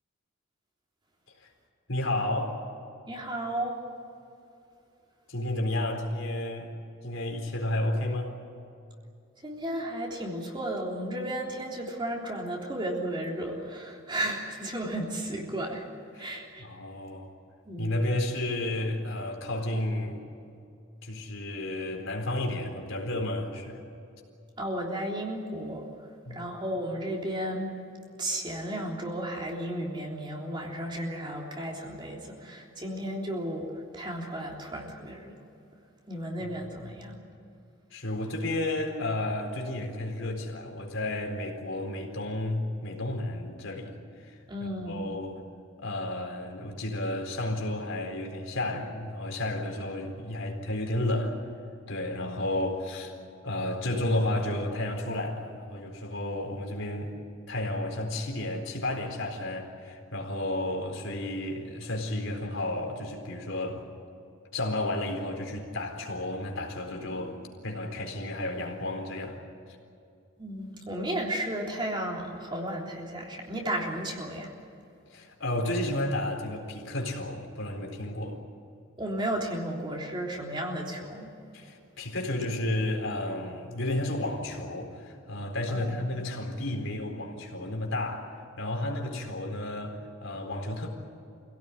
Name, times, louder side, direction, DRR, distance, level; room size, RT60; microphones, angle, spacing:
voice 1, 1.9-2.6 5.3-6.7 7.0-8.3 16.1-17.3 17.8-20.2 21.0-23.8 26.3-26.4 36.8-36.9 37.9-44.4 44.8-45.4 45.8-51.4 51.9-53.1 53.4-57.1 57.5-63.8 64.5-69.4 75.1-78.4 81.5-90.9, left 1 dB, 65° left, 2 dB, 4.2 m, -32 dB
voice 2, 3.1-3.8 9.4-15.9 16.2-16.6 17.6-17.9 24.6-25.9 26.3-27.7 28.2-35.4 36.1-37.2 44.5-45.1 52.2-52.3 70.4-74.5 79.0-81.3 85.7-86.0, right 1 dB, 20° right, -1 dB, 3.5 m, -34 dB
27.0 x 17.0 x 10.0 m, 2.6 s
head